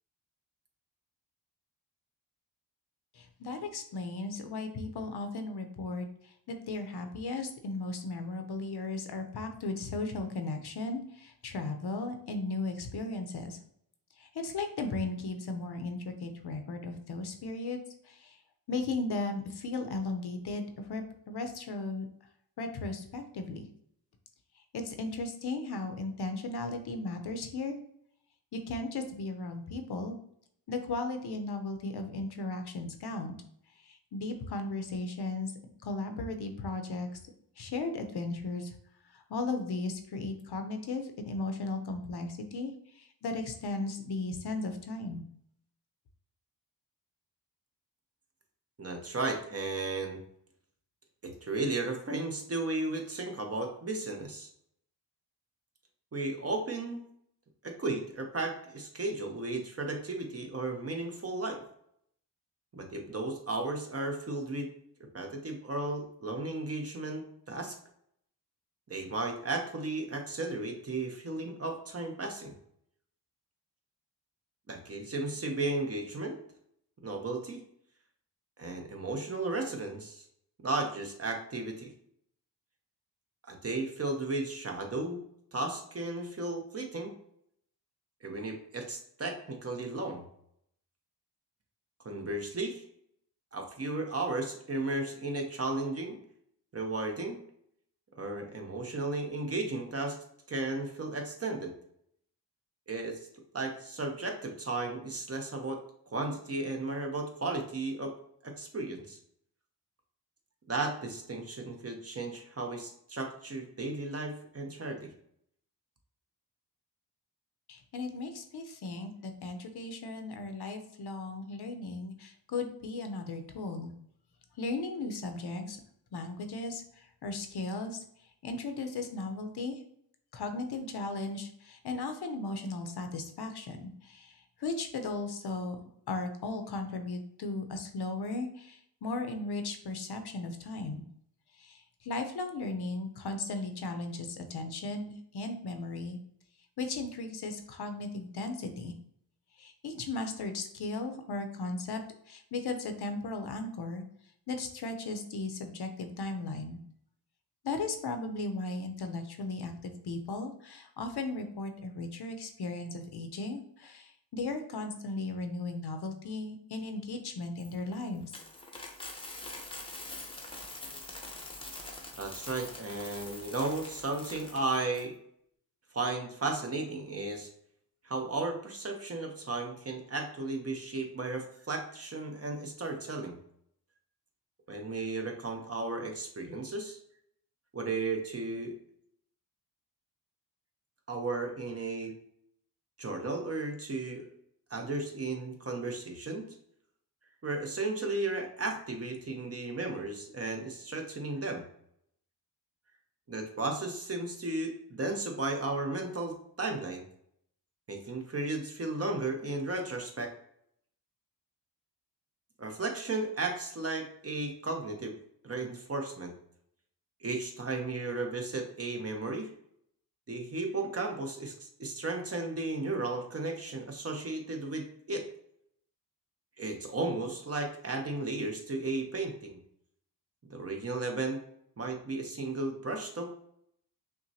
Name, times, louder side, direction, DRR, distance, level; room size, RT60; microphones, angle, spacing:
voice 1, 3.1-13.6 14.2-18.4 18.7-22.1 22.6-23.7 24.7-27.8 28.5-30.2 30.7-33.3 33.9-35.5 35.8-37.1 37.6-38.7 39.1-45.2 117.7-123.9 124.6-125.8 126.1-128.0 128.4-129.8 130.3-135.8 136.1-141.0 141.6-146.2 146.8-148.9 149.6-152.0 152.3-154.0 154.5-156.8 157.6-168.4, left 3 dB, 65° left, 6 dB, 0.7 m, -36 dB
voice 2, 48.8-50.2 51.2-54.5 56.1-57.0 57.6-61.6 62.7-64.7 65.1-67.8 68.9-72.5 74.7-76.3 77.0-77.6 78.6-80.3 80.6-81.9 83.5-85.2 85.5-87.1 88.2-90.2 92.0-92.8 93.5-96.2 96.7-97.4 98.2-100.2 100.5-101.7 102.9-103.2 103.5-105.8 106.1-108.1 108.4-109.2 110.7-115.1 172.2-175.1 175.9-177.5 178.0-183.4 184.7-187.0 187.7-188.7 191.1-192.1 193.0-194.3 194.7-196.5 197.4-201.7 203.3-207.0 207.9-210.3 212.6-215.1 215.4-216.3 217.2-219.5 220.3-225.3 226.6-229.6 230.5-231.4 231.8-233.3, right 2 dB, 35° right, 3 dB, 0.8 m, -34 dB
Coin (dropping), 167.6-175.0, left 2 dB, 15° left, 0.7 m, -44 dB
5.7 x 2.2 x 2.7 m, 0.69 s
cardioid pair, 75°, 41 cm